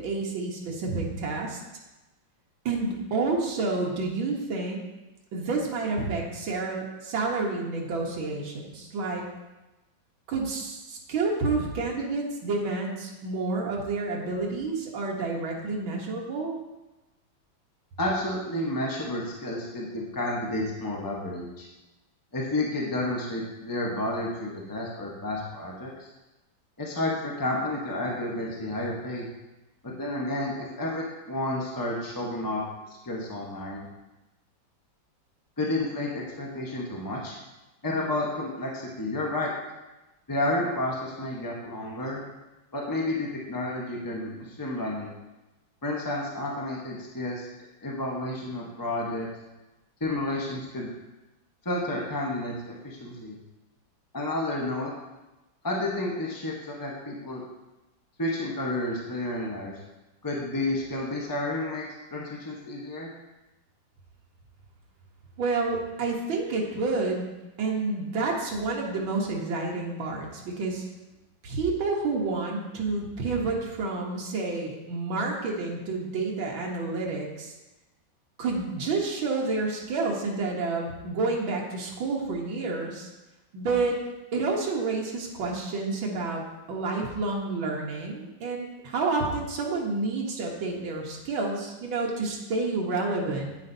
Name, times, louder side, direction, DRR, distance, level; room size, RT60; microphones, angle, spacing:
voice 1, 0.0-1.6 2.7-4.8 5.3-9.2 10.3-16.6 65.4-67.3 67.6-70.8 71.4-77.5 78.4-83.1 83.5-84.0 84.3-86.4 86.7-93.6, right 3 dB, 85° right, -2 dB, 1.9 m, -29 dB
voice 2, 18.0-21.7 22.3-26.1 26.8-29.3 29.8-32.6 32.9-33.9 35.6-37.4 37.8-39.5 40.3-42.2 42.7-45.1 45.8-47.5 47.8-49.3 50.0-50.9 51.6-53.4 54.1-54.9 55.6-57.4 58.2-59.7 60.2-61.8 62.1-63.1, left 1 dB, 20° left, -3 dB, 0.6 m, -31 dB
9.6 x 8.9 x 2.7 m, 1.0 s
omnidirectional pair, 2.1 m